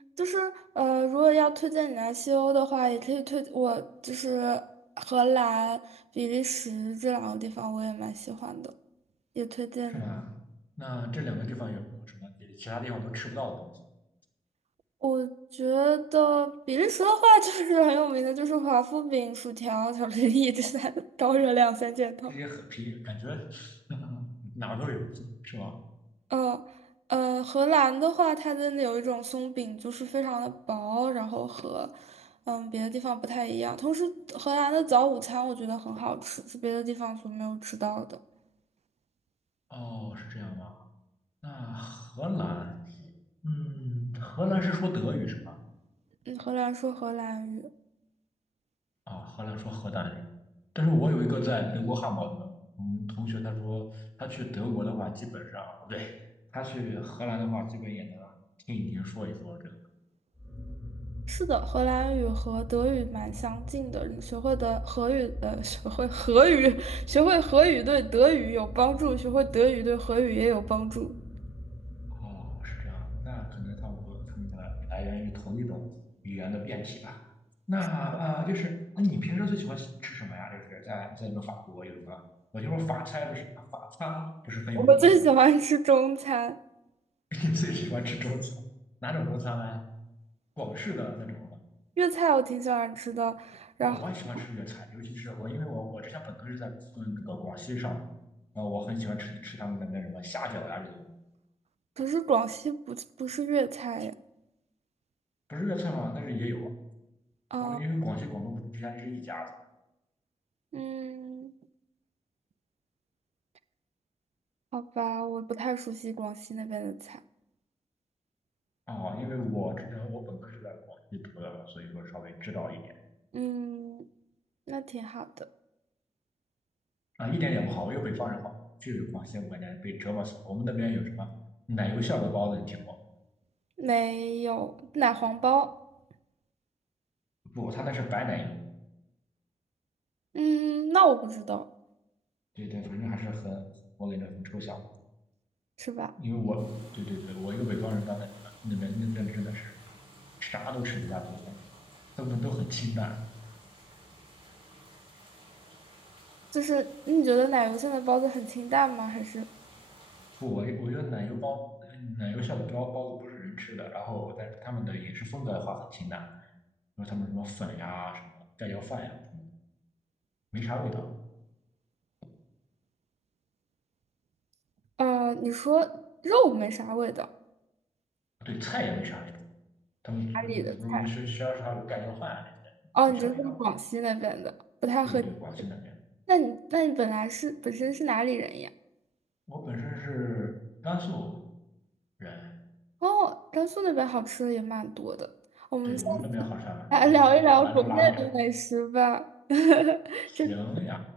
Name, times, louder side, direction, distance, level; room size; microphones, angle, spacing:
voice 1, 0.2-4.7 5.0-5.8 6.2-8.7 9.4-10.0 15.0-22.3 26.3-26.6 27.1-32.2 32.5-38.2 46.3-47.7 61.3-71.1 84.8-86.6 92.0-94.0 102.0-104.1 107.5-107.8 110.7-111.5 114.7-117.2 123.3-124.0 124.7-125.5 133.8-135.7 140.3-141.6 145.8-146.1 156.5-159.5 175.0-176.0 176.2-177.3 180.3-181.1 182.9-184.5 184.8-185.2 186.3-188.7 193.0-195.3 195.7-196.2 196.9-200.5, right 6 dB, 75° right, 0.4 m, -26 dB
voice 2, 9.8-10.4 10.8-13.7 22.3-25.8 39.7-40.8 41.4-43.1 43.4-45.6 49.1-50.2 50.7-56.3 56.5-58.3 58.7-59.7 72.1-75.9 76.2-77.3 77.7-82.2 82.5-85.1 87.3-88.5 89.0-89.8 90.6-91.6 93.8-98.1 98.5-101.1 105.5-106.7 107.6-109.6 118.9-122.9 127.2-128.6 128.8-131.3 131.7-133.0 137.5-138.6 142.6-143.7 144.0-144.8 146.2-148.3 148.6-149.7 150.4-151.6 152.2-153.2 160.4-166.5 167.0-168.3 168.6-169.4 170.5-171.1 178.4-179.4 180.0-182.5 183.1-183.6 185.0-185.9 189.5-190.5 190.8-191.4 192.2-192.6 195.8-198.2 200.3-201.0, left 1 dB, 15° left, 2.0 m, -34 dB
sound 1, 60.4-75.7, left 1 dB, ahead, 2.8 m, -38 dB
sound 2, 146.6-160.5, right 1 dB, 50° right, 4.1 m, -54 dB
9.6 x 8.4 x 8.0 m
wide cardioid pair, 90°, 11 cm